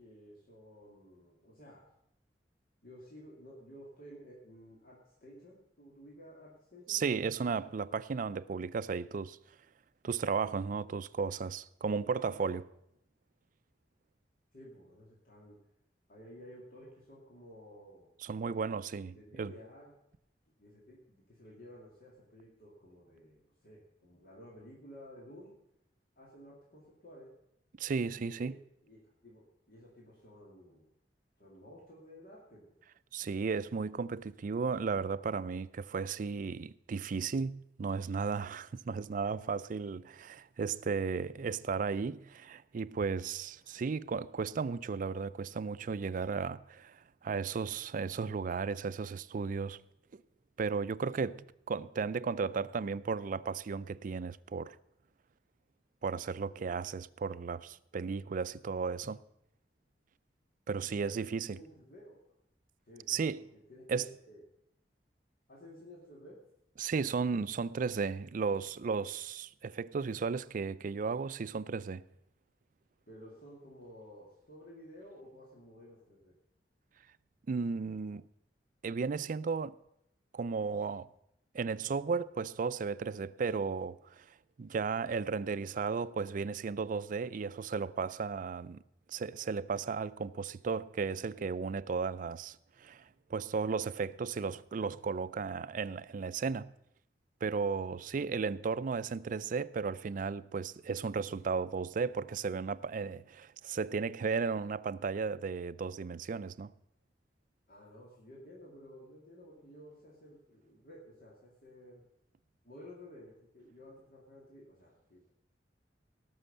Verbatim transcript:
que son, o sea, yo sigo, no, yo estoy en ArtStation, ¿tú, tú ubicas ArtStation? Sí, es una, la página donde publicas ahí tus, tus trabajos, ¿no? Tus cosas, como un portafolio. Sí, pues entonces están, ahí hay, hay autores que son como Son muy buenos, sí. de Yo- triple A, y ese ti- que se lo llevan, no sé, a hacer proyectos como de, no sé, como la nueva película de Dune, hacen artes conceptuales, sí, sí, sí. eh, y, estos tipos, y esos tipos son, son monstruos del arte, pues. Sí, es muy competitivo. La verdad para mí que fue sí difícil. No es nada, no es nada fácil este estar ahí. Y pues sí, cu- cuesta mucho, la verdad, cuesta mucho llegar a, a esos, a esos lugares, a esos estudios. Pero yo creo que t- con- te han de contratar también por la pasión que tienes, por, por hacer lo que haces, por las películas y todo eso. Pero sí es difícil. Diseño tres D, sí, me imagino, porque Sí, tienen que, es, eh, ¿hacen diseño tres D? sí, son, son tres D. Los, los efectos visuales que, que yo hago sí son tres D. Pero son como sobre video o tú haces modelos tres D. Mm, eh, viene siendo como en el software, pues todo se ve tres D, pero ya el renderizado pues viene siendo dos D y eso se lo pasa, se, se le pasa al compositor, que es el que une todas las, pues todos los efectos y los, los coloca en la, en la escena. Pero sí, el entorno es en tres D, pero al final pues es un resultado dos D porque se ve una, pa- eh, se tiene que ver en una pantalla de dos dimensiones, ¿no? Ah, no, sí, yo entiendo, pero yo entiendo porque yo sé hacer, re- o sea, sé hacer modelos tres D, porque yo antes trabajaba en tri- o sea, sí,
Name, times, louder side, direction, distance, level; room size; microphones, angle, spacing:
voice 1, 0.0-1.8 2.8-7.0 14.5-15.6 16.1-18.1 18.7-19.9 20.6-25.5 26.2-27.3 28.3-30.9 31.4-32.7 56.5-56.7 60.8-62.2 62.9-64.4 65.5-66.4 73.1-76.3 107.7-112.0 112.6-115.3, equal, 55° left, 2.4 m, -54 dB
voice 2, 6.9-9.4 10.0-12.7 18.2-19.5 27.8-28.6 33.1-49.8 50.1-50.2 50.6-54.8 56.0-59.2 60.7-61.6 63.1-63.4 63.9-64.1 66.8-72.1 77.5-78.2 78.8-79.7 80.3-81.1 81.5-84.2 84.6-88.8 89.1-96.7 97.4-106.7, right 5 dB, 50° right, 0.4 m, -35 dB
18.0 x 6.2 x 6.7 m
head